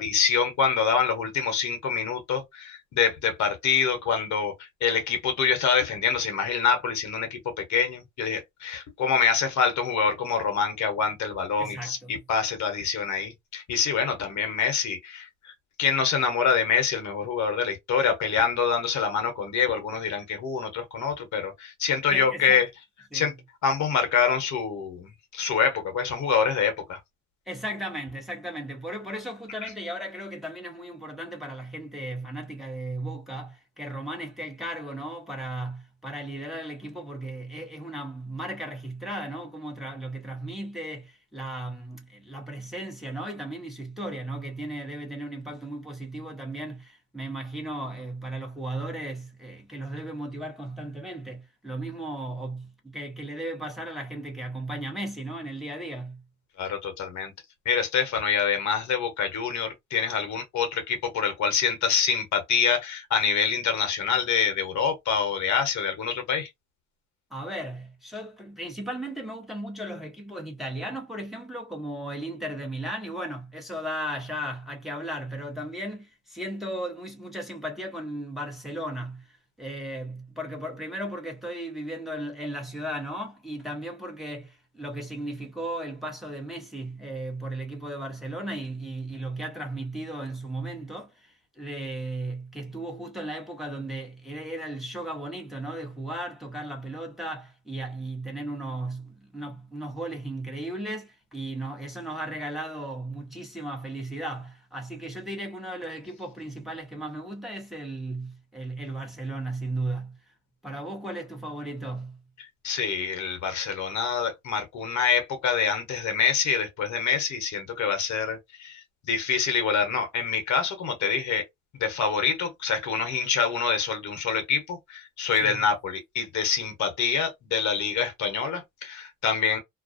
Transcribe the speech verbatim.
visión cuando daban los últimos cinco minutos de, de partido, cuando el equipo tuyo estaba defendiéndose, más el Napoli siendo un equipo pequeño. Yo dije, ¿cómo me hace falta un jugador como Román que aguante el balón y, y pase tradición ahí? Y sí, bueno, también Messi. ¿Quién no se enamora de Messi, el mejor jugador de la historia, peleando, dándose la mano con Diego? Algunos dirán que es uno, otros con otro, pero siento sí, yo que sí. siento, ambos marcaron su, su época, pues son jugadores de época. Exactamente, exactamente. Por, por eso justamente, y ahora creo que también es muy importante para la gente fanática de Boca, que Román esté al cargo, ¿no? Para, para liderar el equipo, porque es, es una marca registrada, ¿no? Como tra- lo que transmite, la, la presencia, ¿no? Y también y su historia, ¿no? Que tiene, debe tener un impacto muy positivo también, me imagino, eh, para los jugadores, eh, que los debe motivar constantemente. Lo mismo que, que le debe pasar a la gente que acompaña a Messi, ¿no? En el día a día. Claro, totalmente. Mira, Estefano, y además de Boca Juniors, ¿tienes algún otro equipo por el cual sientas simpatía a nivel internacional de, de Europa o de Asia o de algún otro país? A ver, yo principalmente me gustan mucho los equipos italianos, por ejemplo, como el Inter de Milán, y bueno, eso da ya a qué hablar, pero también siento muy, mucha simpatía con Barcelona. Eh, porque por, primero porque estoy viviendo en, en la ciudad, ¿no? Y también porque lo que significó el paso de Messi eh, por el equipo de Barcelona y, y, y lo que ha transmitido en su momento, de, que estuvo justo en la época donde era, era el yoga bonito, ¿no? De jugar, tocar la pelota y, y tener unos, unos, unos goles increíbles, y no, eso nos ha regalado muchísima felicidad. Así que yo te diría que uno de los equipos principales que más me gusta es el, el, el Barcelona, sin duda. Para vos, ¿cuál es tu favorito? Sí, el Barcelona marcó una época de antes de Messi y después de Messi, y siento que va a ser difícil igualar. No, en mi caso, como te dije, de favorito, sabes que uno es hincha uno de, sol, de un solo equipo, soy sí. del Napoli, y de simpatía de la Liga Española, también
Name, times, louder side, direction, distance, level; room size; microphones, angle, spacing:
voice 1, 0.0-4.5 4.8-15.5 15.8-22.7 23.1-23.3 23.6-27.0 29.6-29.7 56.6-57.3 57.7-66.5 112.4-121.4 121.7-129.6, left 6 dB, 70° left, 0.9 m, -26 dB
voice 2, 11.6-12.2 22.1-22.6 23.1-23.3 27.5-56.2 67.3-110.2 110.6-112.2 125.4-125.6, right 1 dB, ahead, 0.9 m, -36 dB
2.4 x 2.0 x 2.5 m
cardioid pair, 90°, 30 cm